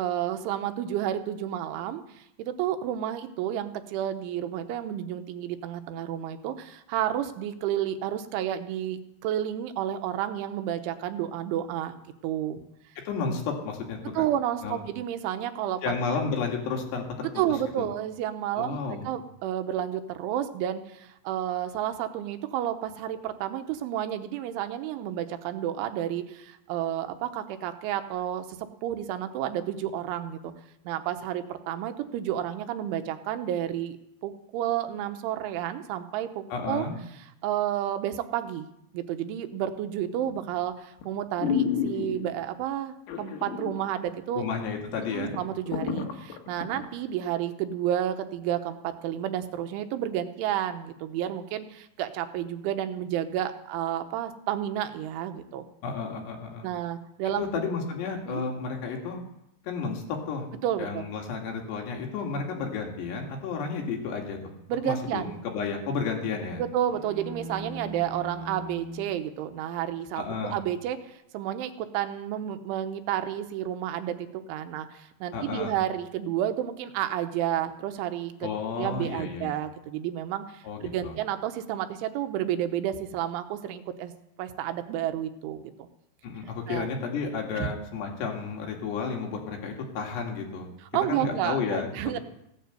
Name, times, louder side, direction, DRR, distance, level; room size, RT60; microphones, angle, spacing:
voice 1, 0.0-12.0 12.2-12.6 14.2-16.0 17.4-18.8 19.0-30.5 30.8-34.0 34.2-36.9 37.4-38.7 38.9-44.5 45.1-55.7 56.6-57.5 58.3-58.4 60.6-61.1 64.7-65.3 66.6-78.5 78.8-84.1 84.4-85.9 86.7-86.9 87.6-87.7 90.9-92.2, right 11 dB, 85° right, 8 dB, 3.3 m, -31 dB
voice 2, 13.1-14.0 14.6-14.8 15.8-17.3 17.8-17.9 18.6-19.1 36.5-36.9 44.4-45.3 55.8-56.7 57.4-59.2 59.6-60.5 60.8-64.5 64.8-66.6 70.2-70.6 75.3-75.7 78.4-79.5 80.6-81.2 86.2-90.7 91.1-91.9, left 5 dB, 65° left, 2 dB, 4.0 m, -32 dB
sound 1, 40.2-40.6 41.0-41.1 41.4-42.4 43.1-43.8 44.1-44.2 44.7-44.8 45.0-46.9 47.3-47.4, left 7 dB, 90° left, 4.4 m, -30 dB
sound 2, 66.9-69.1, equal, 35° left, 1.3 m, -39 dB
16.5 x 9.5 x 7.9 m, 0.80 s
omnidirectional pair, 5.6 m